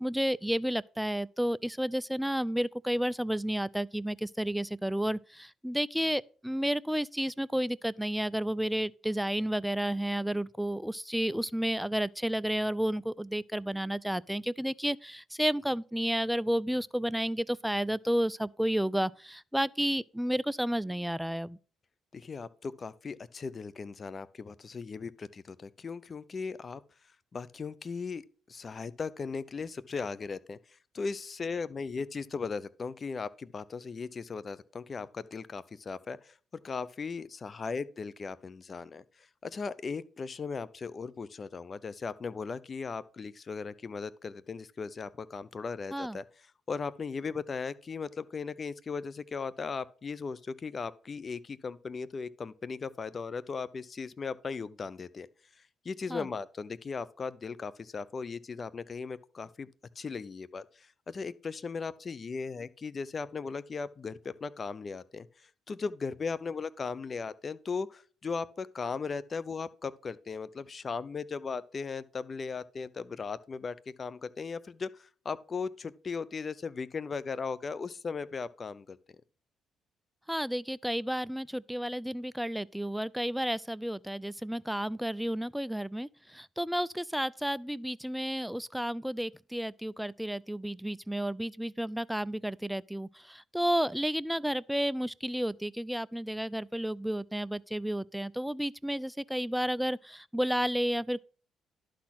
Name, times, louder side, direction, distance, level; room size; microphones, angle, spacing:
voice 1, 0.0-21.6 45.9-46.2 56.1-56.3 80.3-101.2, equal, ahead, 0.4 m, -31 dB
voice 2, 22.1-26.8 27.3-28.2 28.5-46.2 46.7-55.3 55.8-59.7 60.0-79.0, left 5 dB, 40° left, 0.6 m, -37 dB
11.5 x 4.2 x 5.9 m
supercardioid pair, 70°, 0 cm